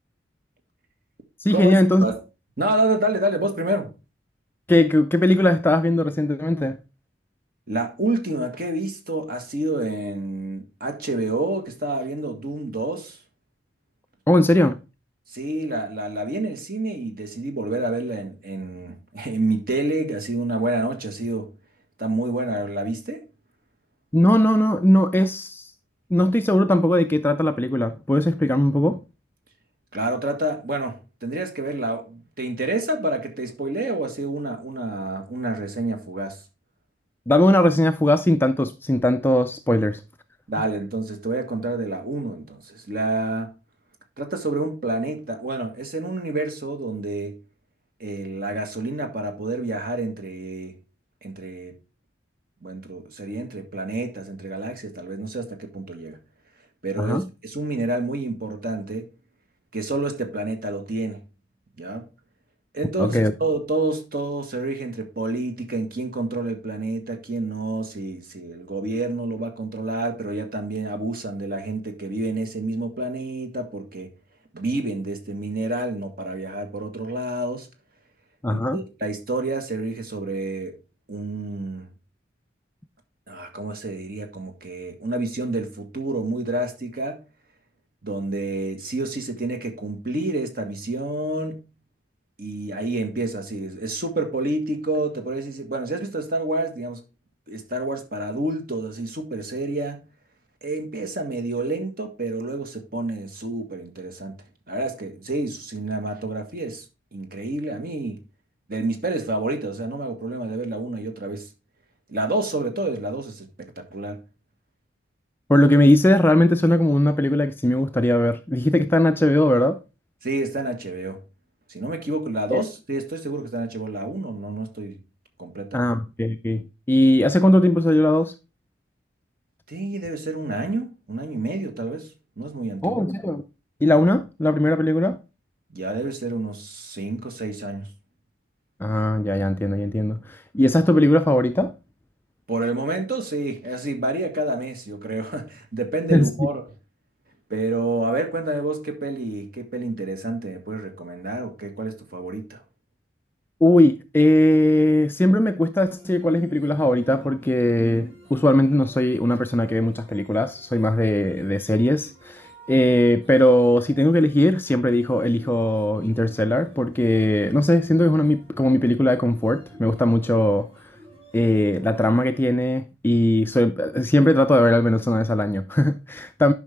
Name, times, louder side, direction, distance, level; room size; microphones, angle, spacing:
voice 1, 1.4-2.1 4.7-6.8 14.3-14.8 24.1-25.7 26.1-29.0 37.3-40.0 57.0-57.3 63.0-63.3 78.4-78.8 115.5-119.8 122.5-122.6 125.7-128.3 132.8-133.4 133.8-135.2 138.8-141.7 146.1-146.3 153.6-170.7 171.3-176.5, left 1 dB, 10° left, 0.3 m, -19 dB
voice 2, 2.6-3.9 7.7-13.2 15.3-21.5 22.0-23.2 29.9-36.4 39.7-39.8 40.5-43.5 44.2-47.4 48.0-50.7 51.2-51.8 52.6-56.2 56.8-57.2 57.4-59.1 59.7-61.2 61.8-62.0 62.7-74.1 74.5-77.7 78.5-80.8 81.1-81.9 83.3-87.2 88.0-91.6 92.4-97.0 97.5-100.0 100.6-104.3 104.7-106.8 107.1-108.2 108.7-111.5 112.1-114.2 120.2-121.2 121.7-125.0 125.4-125.9 129.7-132.1 132.4-133.0 135.7-137.9 142.5-146.6 147.5-152.6, right 2 dB, 50° right, 1.6 m, -28 dB
sound 1, 155.7-172.4, right 1 dB, 35° right, 5.1 m, -49 dB
10.5 x 5.4 x 3.4 m
head